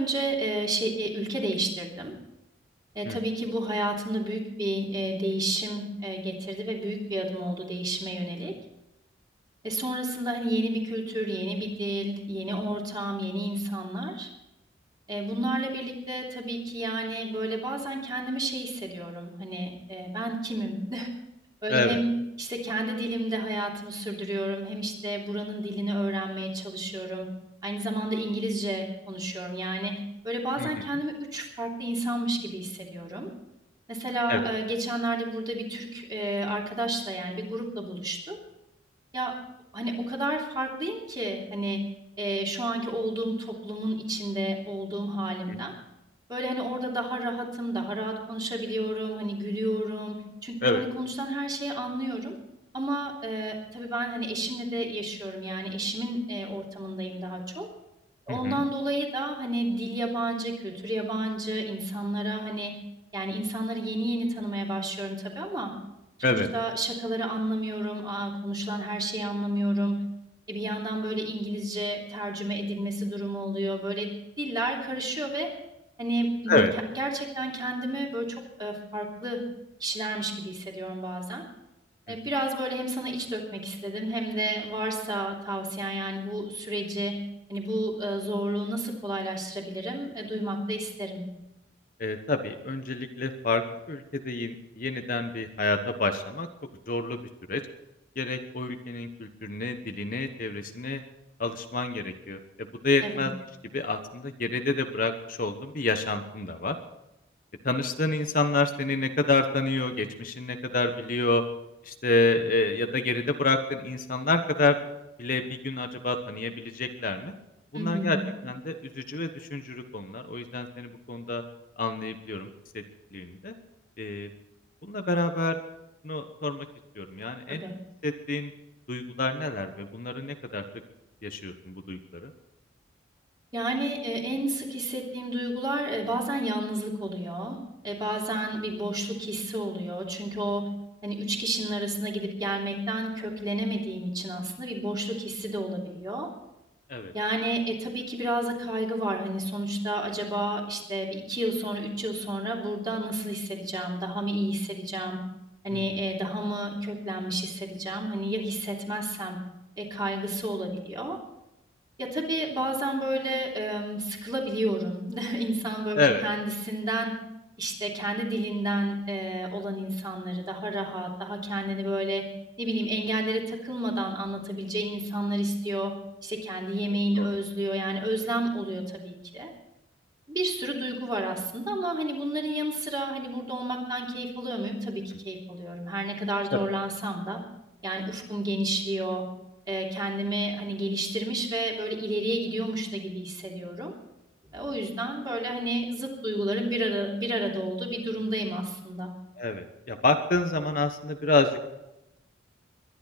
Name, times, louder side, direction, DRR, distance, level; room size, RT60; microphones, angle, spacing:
voice 1, 0.0-2.1 2.9-8.5 9.6-14.3 15.1-21.1 21.6-22.1 22.4-27.3 27.6-33.3 33.9-38.4 39.1-39.3 39.7-41.8 42.2-45.7 46.3-52.3 52.7-57.7 58.3-62.8 63.1-65.7 66.3-70.0 70.5-74.1 74.4-75.5 76.0-76.7 76.9-79.4 79.8-81.4 82.1-87.2 87.5-91.2 103.0-103.3 117.7-118.3 127.5-127.7 133.5-137.6 137.8-140.7 141.0-146.3 147.1-155.2 155.6-159.4 159.8-161.2 162.0-167.1 167.6-172.2 172.6-175.9 176.2-179.5 180.3-187.4 187.8-189.3 189.7-193.9 194.5-199.1, right 1 dB, 20° right, -1 dB, 3.1 m, -31 dB
voice 2, 21.7-22.0 30.6-30.7 34.3-34.5 45.5-45.6 50.6-50.8 58.3-58.6 66.2-66.5 76.5-76.7 82.1-82.2 92.0-93.6 93.9-96.5 96.9-97.2 97.5-97.6 98.2-101.0 101.4-103.3 103.7-106.8 107.6-111.4 111.8-114.8 115.2-117.3 117.7-118.2 118.4-121.4 121.8-122.5 122.7-122.8 123.1-123.5 124.0-124.3 124.8-125.6 126.0-126.7 126.9-127.6 128.0-128.5 128.9-130.6 131.2-132.3 146.9-147.1 155.7-155.8 165.9-166.2 177.1-177.3 186.5-186.6 199.4-201.6, left 2 dB, 50° left, 7 dB, 1.2 m, -28 dB
22.0 x 11.5 x 4.2 m, 0.89 s
head